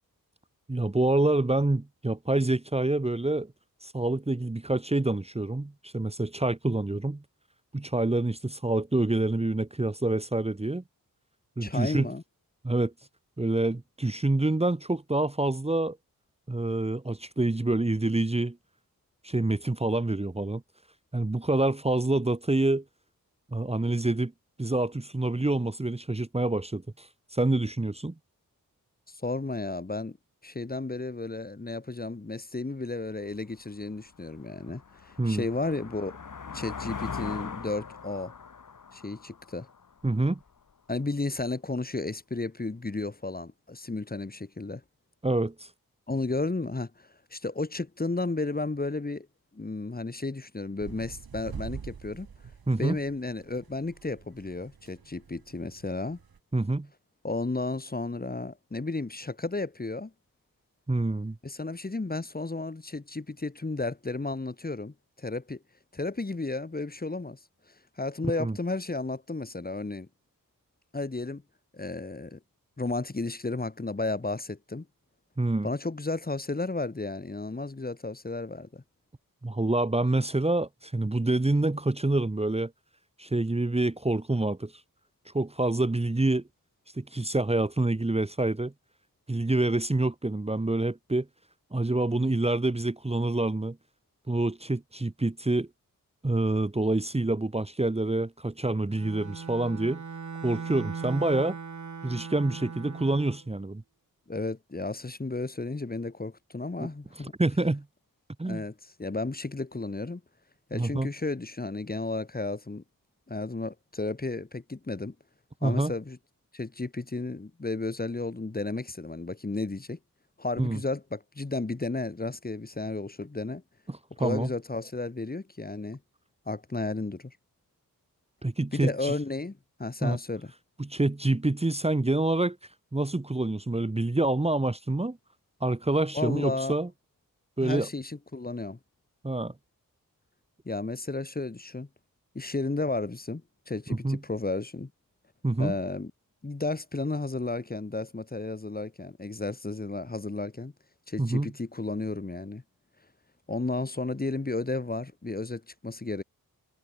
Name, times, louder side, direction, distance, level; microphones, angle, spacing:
voice 1, 0.7-3.5 3.8-7.2 7.7-10.8 11.6-12.1 12.6-12.9 13.4-16.0 16.5-18.6 19.2-20.6 21.1-22.8 23.5-24.3 24.6-28.1 35.2-35.4 40.0-40.4 45.2-45.7 52.7-53.0 56.5-56.9 60.9-61.4 68.4-68.6 75.4-75.7 79.4-82.7 83.2-84.7 85.3-86.4 87.0-88.7 89.3-91.3 91.7-93.8 94.3-95.7 96.2-100.0 100.4-101.6 102.0-103.8 106.8-106.9 107.4-107.8 108.4-108.6 110.7-111.1 115.6-115.9 120.6-120.8 123.9-124.5 128.4-129.1 130.0-130.2 130.8-132.6 132.9-135.2 135.6-136.9 137.6-137.9 139.2-139.5 143.9-144.2 145.4-145.7 151.2-151.5, right 2 dB, 15° right, 1.5 m, -27 dB
voice 2, 11.6-12.2 29.1-30.2 30.4-36.2 36.5-38.3 38.9-39.7 40.9-44.8 46.1-49.3 49.5-52.3 52.8-56.2 57.2-60.1 61.4-65.6 65.9-67.4 68.0-70.1 70.9-71.4 71.7-72.4 72.8-74.9 75.6-78.8 104.3-107.3 108.4-110.2 110.7-112.8 113.3-115.1 115.6-116.2 116.5-120.0 120.4-123.6 124.2-126.0 126.5-127.3 128.7-130.5 136.1-136.7 137.6-138.8 140.7-141.9 142.4-144.9 145.6-146.1 146.4-150.7 151.1-152.6 153.5-156.2, left 3 dB, 25° left, 1.9 m, -33 dB
sound 1, 33.3-33.4 33.9-40.5, left 6 dB, 60° left, 2.3 m, -41 dB
sound 2, 50.8-56.4, right 6 dB, 80° right, 4.9 m, -45 dB
Bowed string instrument, 98.9-103.4, right 5 dB, 55° right, 2.9 m, -39 dB
wide cardioid pair, 85°, 35 cm